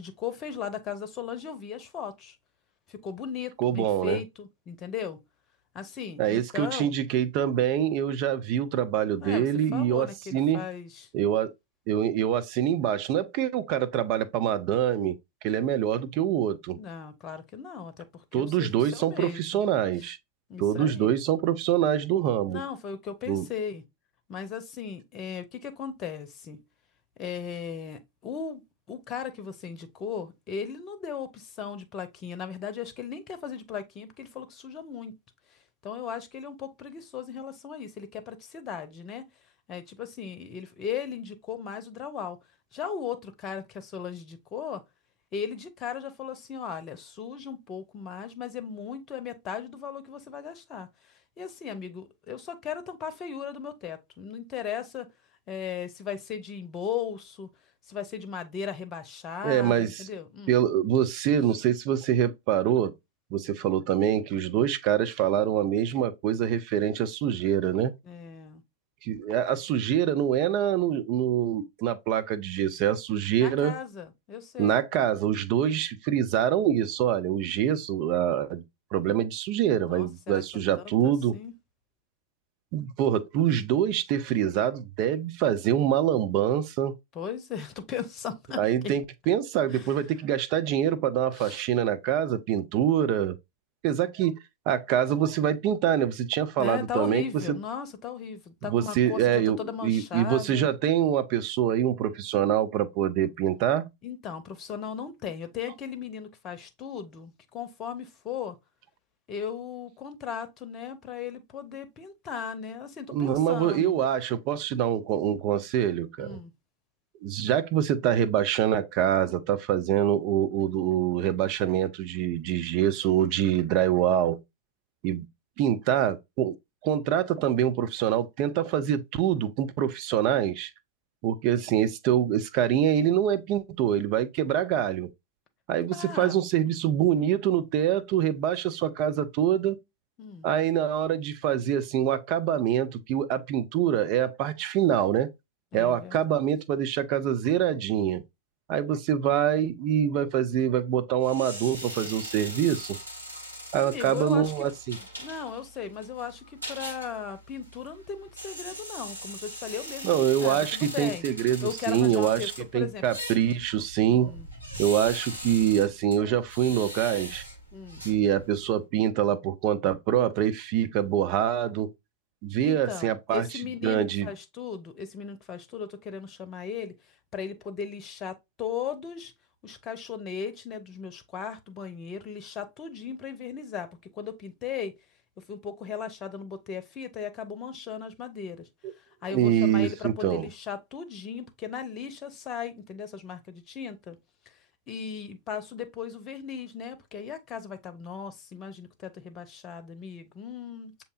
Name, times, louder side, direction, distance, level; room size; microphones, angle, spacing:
voice 1, 0.0-2.4 2.9-5.2 5.7-6.9 9.2-11.1 16.8-19.6 20.0-20.1 20.5-21.1 22.5-23.8 24.3-26.6 27.2-28.6 28.9-35.1 35.8-39.3 39.7-42.4 42.7-44.8 45.3-50.9 51.4-55.1 55.5-57.5 57.9-60.6 68.1-68.6 73.3-74.8 79.9-80.4 80.8-81.5 87.1-88.9 89.7-89.9 91.4-91.6 96.6-100.7 104.0-108.6 109.3-114.0 116.2-116.5 135.9-136.4 140.2-140.5 145.7-146.2 153.7-154.7 155.2-161.2 161.6-163.0 164.1-164.5 167.7-168.0 172.6-176.9 177.3-179.3 179.6-183.9 184.1-184.9 185.5-188.7 189.2-194.2 194.9-200.9, left 7 dB, 30° left, 0.8 m, -37 dB
voice 2, 3.6-4.2 6.2-10.6 11.1-11.5 11.9-15.2 15.4-16.8 18.3-20.2 20.6-22.6 23.3-23.5 59.4-60.1 60.5-62.9 63.3-67.9 69.0-73.7 74.6-78.6 78.9-81.3 82.7-87.0 88.6-93.4 93.8-94.4 94.7-97.6 98.6-103.9 113.1-116.4 117.2-124.4 125.0-125.3 125.6-126.6 126.8-130.7 131.2-135.1 135.7-139.8 140.4-145.3 145.7-148.2 148.7-153.0 153.7-155.0 160.0-164.3 164.8-167.4 168.0-171.9 172.4-173.5 173.8-174.3 188.8-188.9 189.3-190.5, right 10 dB, 45° right, 0.5 m, -25 dB
sound 1, 151.2-168.7, equal, 85° right, 1.0 m, -41 dB
6.6 x 2.8 x 2.4 m
figure-of-eight pair, 90°, 0 cm